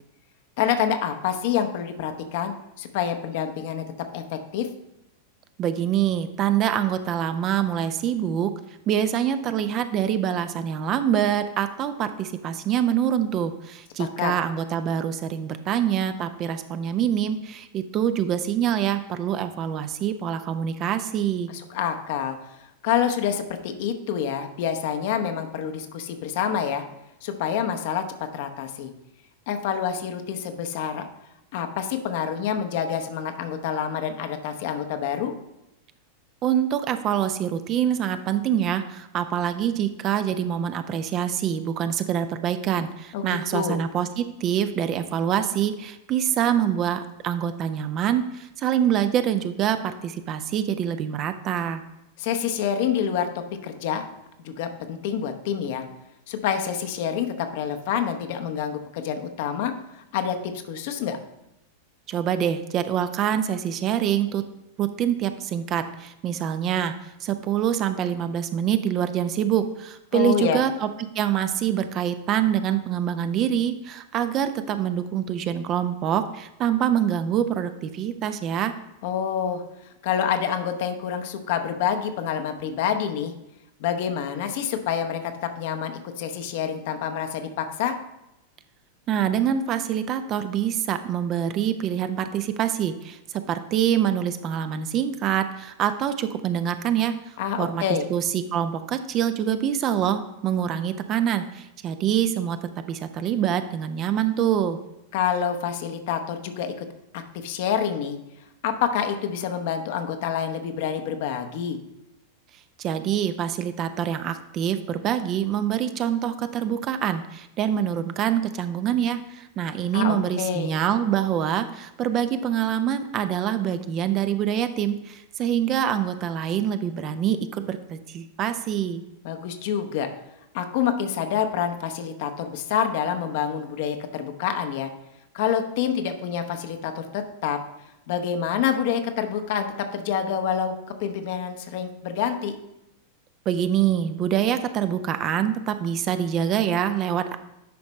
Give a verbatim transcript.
Tanda-tanda apa sih yang perlu diperhatikan supaya pendampingannya tetap efektif? Begini, tanda anggota lama mulai sibuk biasanya terlihat dari balasan yang lambat atau partisipasinya menurun tuh. Jika Sepakat. anggota baru sering bertanya tapi responnya minim, itu juga sinyal ya perlu evaluasi pola komunikasi. Masuk akal. Kalau sudah seperti itu ya, biasanya memang perlu diskusi bersama ya, supaya masalah cepat teratasi. Evaluasi rutin sebesar apa sih pengaruhnya menjaga semangat anggota lama dan adaptasi anggota baru? Untuk evaluasi rutin sangat penting ya, apalagi jika jadi momen apresiasi, bukan sekedar perbaikan. Oh Nah, gitu. suasana positif dari evaluasi bisa membuat anggota nyaman, saling belajar dan juga partisipasi jadi lebih merata. Sesi sharing di luar topik kerja juga penting buat tim ya. Supaya sesi sharing tetap relevan dan tidak mengganggu pekerjaan utama, ada tips khusus nggak? Coba deh jadwalkan sesi sharing tut- rutin tiap singkat. Misalnya sepuluh sampai lima belas menit di luar jam sibuk. Pilih Oh juga ya, topik yang masih berkaitan dengan pengembangan diri agar tetap mendukung tujuan kelompok tanpa mengganggu produktivitas ya. oh kalau ada anggota yang kurang suka berbagi pengalaman pribadi nih, bagaimana sih supaya mereka tetap nyaman ikut sesi sharing tanpa merasa dipaksa? Nah, dengan fasilitator bisa memberi pilihan partisipasi, seperti menulis pengalaman singkat atau cukup mendengarkan ya. Ah Format oke. diskusi kelompok kecil juga bisa loh mengurangi tekanan. Jadi semua tetap bisa terlibat dengan nyaman tuh. Kalau fasilitator juga ikut aktif sharing nih, apakah itu bisa membantu anggota lain lebih berani berbagi? Jadi, fasilitator yang aktif berbagi memberi contoh keterbukaan dan menurunkan kecanggungan ya. Nah, ini Ah memberi oke. sinyal bahwa berbagi pengalaman adalah bagian dari budaya tim, sehingga anggota lain lebih berani ikut berpartisipasi. Bagus juga. Aku makin sadar peran fasilitator besar dalam membangun budaya keterbukaan ya. Kalau tim tidak punya fasilitator tetap, bagaimana budaya keterbukaan tetap terjaga walau kepemimpinan sering berganti? Begini, budaya keterbukaan tetap bisa dijaga ya lewat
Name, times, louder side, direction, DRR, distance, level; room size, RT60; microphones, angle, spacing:
voice 1, 0.6-3.8 4.1-4.7 14.0-14.3 21.5-22.4 22.8-26.8 27.2-28.9 29.5-31.1 31.5-35.3 43.1-43.8 52.2-53.3 53.6-54.0 54.4-55.8 56.3-59.7 60.1-61.2 70.1-70.6 79.0-79.6 80.0-83.3 83.8-87.9 97.4-98.1 105.1-106.9 107.1-108.2 108.6-111.8 119.9-120.8 129.2-130.1 130.5-134.9 135.3-137.6 138.1-140.7 141.0-142.6, left 8 dB, 50° left, 7 dB, 0.8 m, -27 dB
voice 2, 5.6-8.5 8.9-21.5 36.4-51.8 62.1-64.4 64.8-66.9 67.2-70.9 71.1-78.7 89.1-97.1 97.6-97.8 98.1-104.8 112.8-129.0 143.5-147.4, right 9 dB, 35° right, 10 dB, 0.5 m, -25 dB
10.5 x 5.2 x 3.1 m, 0.90 s
figure-of-eight pair, 90°, 0 cm